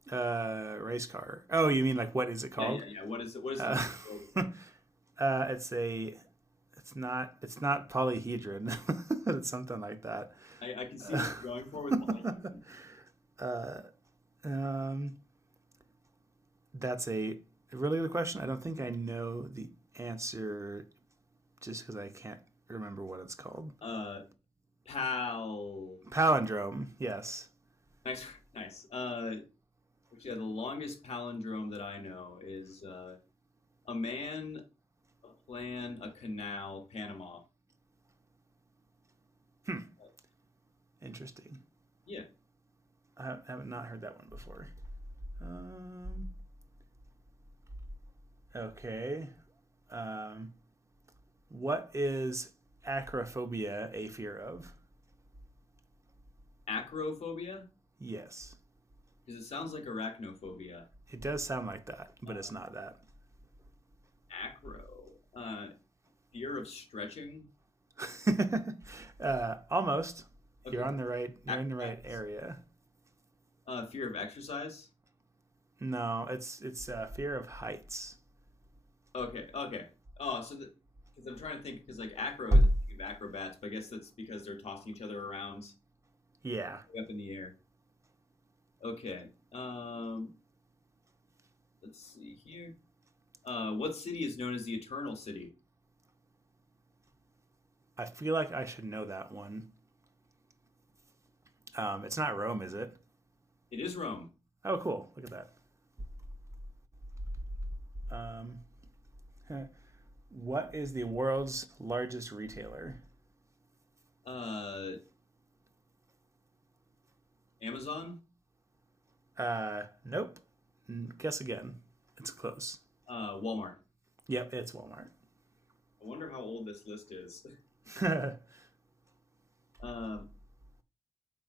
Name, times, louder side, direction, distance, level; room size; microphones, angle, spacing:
voice 1, 0.1-2.8 3.6-4.8 5.2-6.2 6.9-10.6 11.0-11.5 11.9-13.1 13.4-13.9 14.4-15.1 16.7-17.4 17.7-20.8 21.6-22.4 22.7-23.7 26.0-27.5 39.7-39.9 41.0-41.6 43.2-44.7 45.4-46.3 48.5-49.3 49.9-50.5 51.5-52.5 52.8-54.7 58.0-58.5 61.1-63.0 68.0-70.3 70.7-72.6 75.8-78.2 82.5-82.6 86.4-86.9 98.0-99.7 101.7-103.0 104.6-105.5 108.1-108.6 109.5-109.7 110.3-113.0 119.4-120.4 120.9-121.8 122.2-122.8 124.3-125.1 127.9-128.7, right 2 dB, 25° right, 0.5 m, -34 dB
voice 2, 2.6-3.7 4.0-4.2 10.6-11.9 23.8-24.2 24.9-26.0 28.0-29.4 30.1-33.2 33.8-34.6 35.2-37.4 42.1-42.3 56.7-57.6 59.3-60.9 62.3-62.5 64.3-65.7 66.3-67.5 70.6-70.9 71.5-72.2 73.7-74.9 79.1-79.9 80.2-80.7 81.2-85.7 86.9-87.5 88.8-90.3 91.8-92.7 93.4-95.5 103.7-104.3 114.2-115.0 117.6-118.2 123.1-123.8 126.0-127.6 129.8-130.2, left 3 dB, 85° left, 0.8 m, -39 dB
3.9 x 3.7 x 2.4 m
wide cardioid pair, 70°, 11 cm